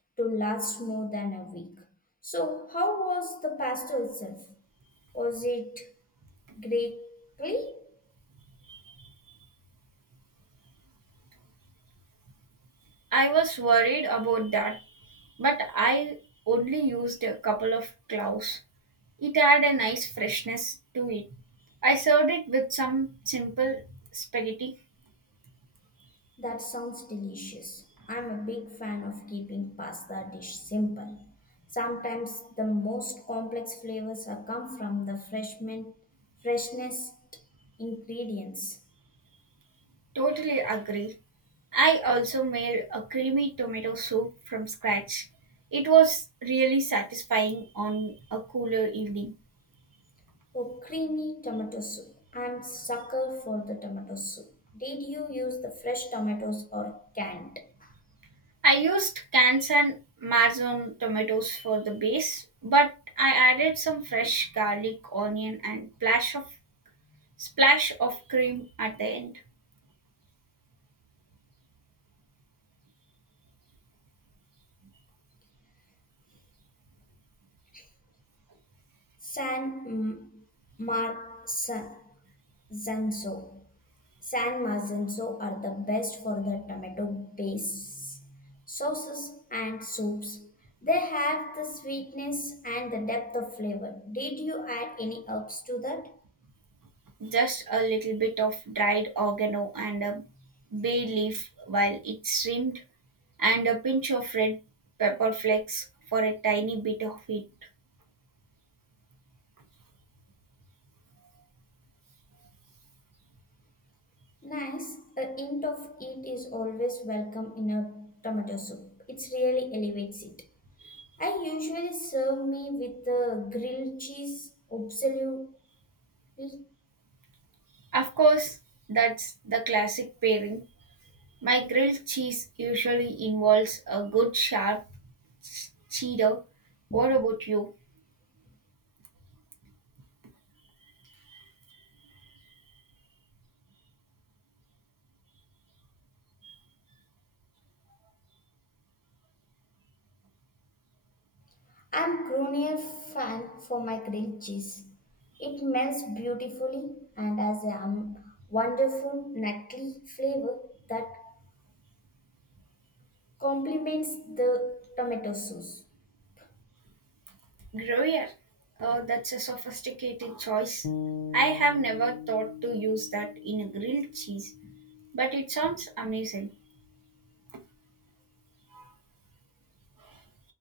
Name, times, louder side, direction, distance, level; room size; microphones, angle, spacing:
voice 1, 0.2-1.8 2.2-4.5 5.1-5.9 6.5-8.0 26.4-31.3 31.7-35.9 36.4-37.4 37.8-38.8 50.5-54.5 54.8-57.9 77.7-77.9 79.2-80.4 80.8-82.0 82.7-83.6 84.2-88.2 88.7-90.5 90.8-96.2 114.4-120.5 121.2-125.6 126.4-126.7 136.9-137.0 151.9-154.9 155.4-161.3 163.4-165.8 166.4-166.5, left 1 dB, 20° left, 0.5 m, -32 dB
voice 2, 13.1-14.8 15.4-16.2 16.5-18.6 19.2-21.2 21.8-23.8 24.1-24.7 40.1-41.1 41.7-45.2 45.7-49.3 58.6-59.9 60.2-62.9 63.2-66.4 67.4-69.3 97.2-100.2 100.7-102.8 103.4-104.6 105.0-105.8 106.1-107.4 120.8-121.0 127.9-128.6 128.9-130.6 131.4-134.8 135.4-136.4 136.9-137.7 146.4-146.5 167.7-168.3 168.8-170.9 171.3-174.5 175.1-176.5 178.7-178.8, right 3 dB, 50° right, 0.6 m, -26 dB
sound 1, 170.8-175.0, left 8 dB, 90° left, 0.6 m, -39 dB
2.4 x 2.1 x 2.6 m
wide cardioid pair, 65°, 45 cm